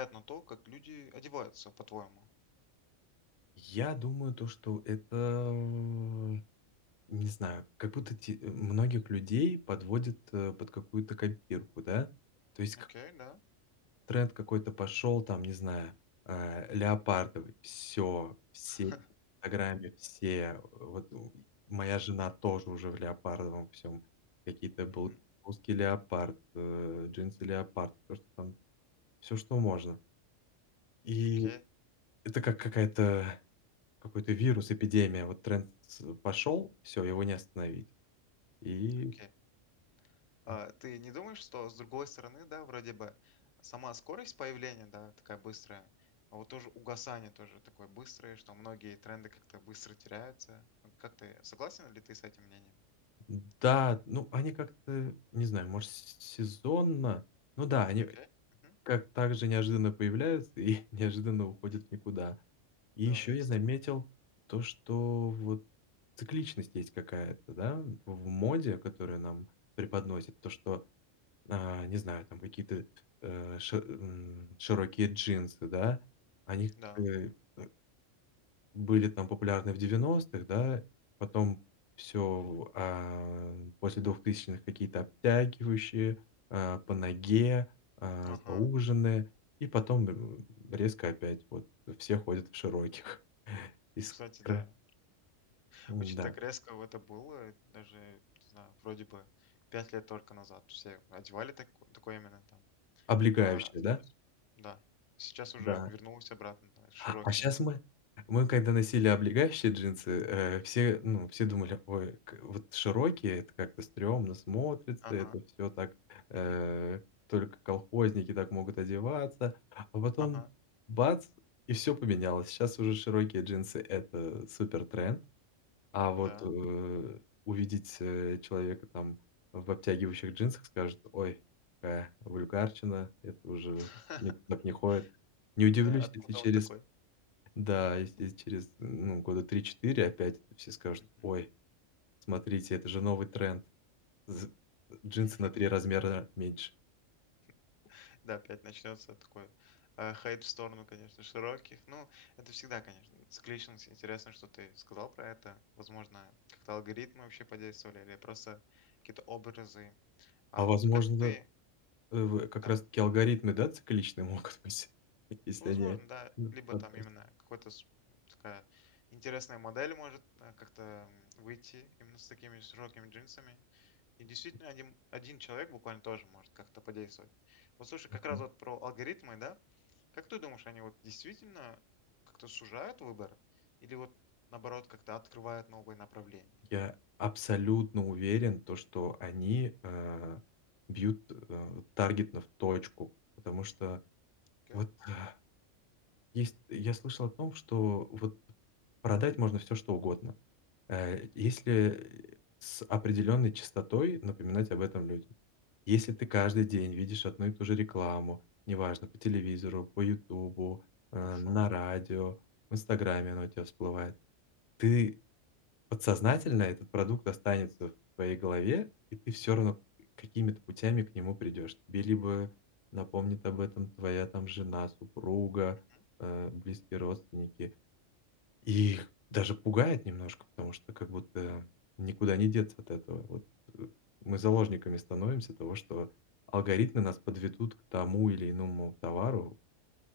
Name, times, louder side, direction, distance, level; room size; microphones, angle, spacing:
voice 1, 0.0-2.2 12.7-13.4 18.7-19.1 25.0-25.2 31.4-31.6 39.0-39.3 40.4-45.9 46.3-50.6 51.0-52.8 58.1-58.3 58.6-58.7 63.0-63.5 76.8-77.1 88.2-88.7 94.1-94.7 95.7-102.6 103.0-103.1 103.4-103.7 104.6-104.8 105.2-107.5 108.4-108.5 115.0-115.3 116.3-116.6 120.2-120.5 126.2-126.5 133.8-134.3 134.9-135.1 135.8-136.8 141.2-141.3 145.2-145.5 147.8-159.9 160.2-160.8 161.2-161.4 165.6-167.8 168.4-179.6 180.1-181.8 182.4-183.4 183.8-184.1 184.5-186.5 194.7-194.9 211.2-211.6 225.9-226.0, left 9 dB, 85° left, 1.0 m, -47 dB
voice 2, 3.6-6.4 7.1-12.1 12.6-12.8 14.1-15.9 16.3-18.9 19.4-21.3 21.7-24.0 24.5-25.1 25.4-28.5 29.2-30.0 31.0-31.5 32.2-33.4 34.1-37.8 38.6-39.1 53.3-57.2 57.6-58.1 58.9-62.3 63.0-64.0 64.5-65.6 66.2-69.4 69.8-70.8 71.5-72.8 73.2-76.0 76.5-76.7 77.0-77.3 77.6-77.7 78.7-80.8 81.2-81.6 82.0-86.2 86.5-87.7 88.0-89.3 89.6-91.6 91.9-93.2 93.5-93.7 94.0-94.1 94.5-94.6 95.9-96.3 103.1-104.0 105.7-105.9 107.0-107.8 108.3-115.3 115.6-117.0 117.3-120.4 120.9-121.2 121.7-125.2 125.9-127.2 127.5-129.1 129.5-131.4 131.8-133.9 134.2-134.3 134.6-135.0 135.6-136.7 137.6-141.5 142.3-143.6 144.3-144.5 144.9-146.7 160.6-161.3 162.1-164.9 165.5-166.0 166.4-166.8 178.3-178.4 186.7-186.9 187.2-190.4 190.9-193.1 193.5-194.0 194.7-195.3 196.3-198.3 199.0-200.3 200.9-202.1 202.6-205.2 205.9-208.4 208.7-210.8 211.1-212.3 212.7-214.1 214.8-215.1 216.0-217.9 218.2-218.9 219.3-219.7 220.2-222.5 222.9-225.8 226.2-227.7 228.6-229.1 229.3-231.7 232.0-233.4 233.8-233.9 234.3-236.1 236.5-239.5, left 6 dB, 55° left, 0.6 m, -33 dB
13.5 x 5.0 x 3.2 m
omnidirectional pair, 1.3 m